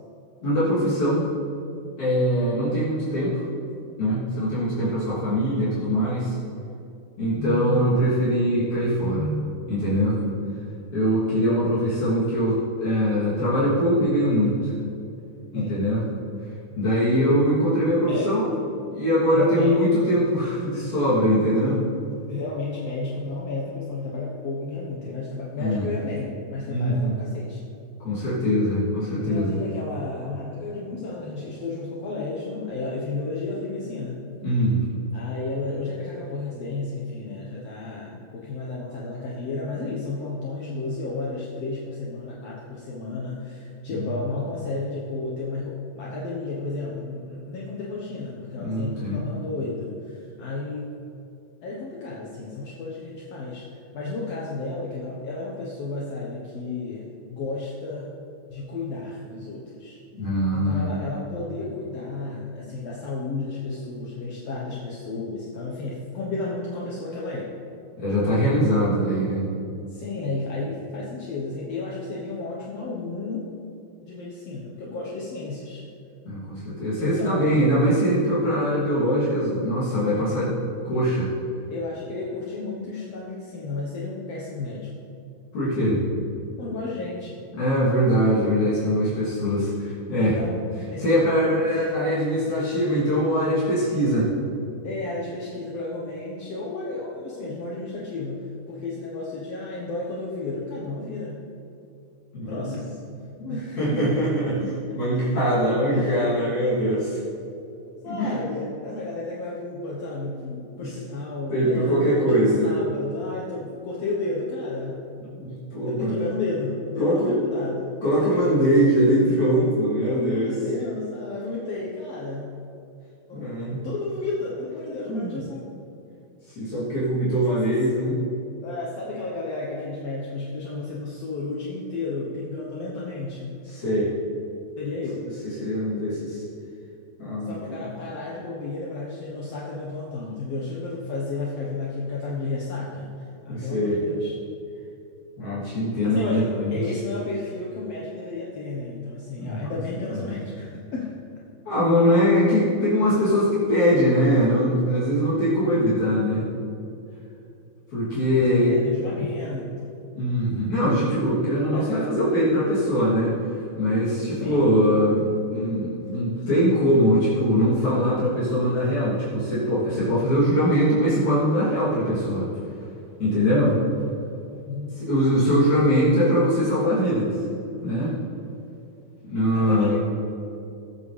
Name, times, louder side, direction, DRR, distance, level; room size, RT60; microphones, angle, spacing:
voice 1, 0.4-1.2 2.0-3.4 4.0-6.4 7.2-10.2 10.9-14.6 15.5-16.0 16.8-18.5 18.8-21.8 25.6-25.9 26.7-27.1 28.0-29.6 34.4-34.8 43.9-44.1 48.6-49.2 60.1-60.9 68.0-69.4 76.3-80.5 80.8-81.3 85.5-86.0 87.5-90.4 91.0-94.3 102.3-102.8 103.4-107.2 108.2-108.4 110.8-110.9 111.5-112.7 115.4-116.2 117.0-117.3 118.0-120.5 123.3-123.9 125.1-125.3 126.6-128.2 133.7-134.1 135.2-136.4 137.2-137.8 143.5-144.0 145.4-146.8 149.4-149.6 150.1-150.2 151.7-156.4 157.9-158.8 160.2-163.3 163.8-172.5 173.2-173.7 175.0-177.4 177.8-178.1 179.2-180.0, equal, 50° left, -10 dB, 4.2 m, -22 dB
voice 2, 19.3-19.8 22.3-27.6 29.2-34.2 35.1-50.9 51.6-53.6 53.9-58.1 58.5-60.0 60.5-67.5 69.9-73.5 74.0-75.8 77.0-77.6 81.7-84.9 86.6-87.4 90.2-91.2 91.6-91.9 92.2-92.3 94.8-101.4 102.5-103.0 103.5-104.2 105.1-105.3 105.9-106.4 108.0-115.0 115.8-118.5 120.0-122.5 123.3-123.4 123.8-125.7 128.6-133.6 134.8-135.2 137.4-143.1 143.4-144.3 146.0-151.2 158.1-159.9 161.7-162.1 164.3-164.8 174.5-174.9 179.5-180.0, left 3 dB, 65° left, -4 dB, 1.6 m, -32 dB
21.0 x 8.2 x 3.4 m, 2.6 s
omnidirectional pair, 4.5 m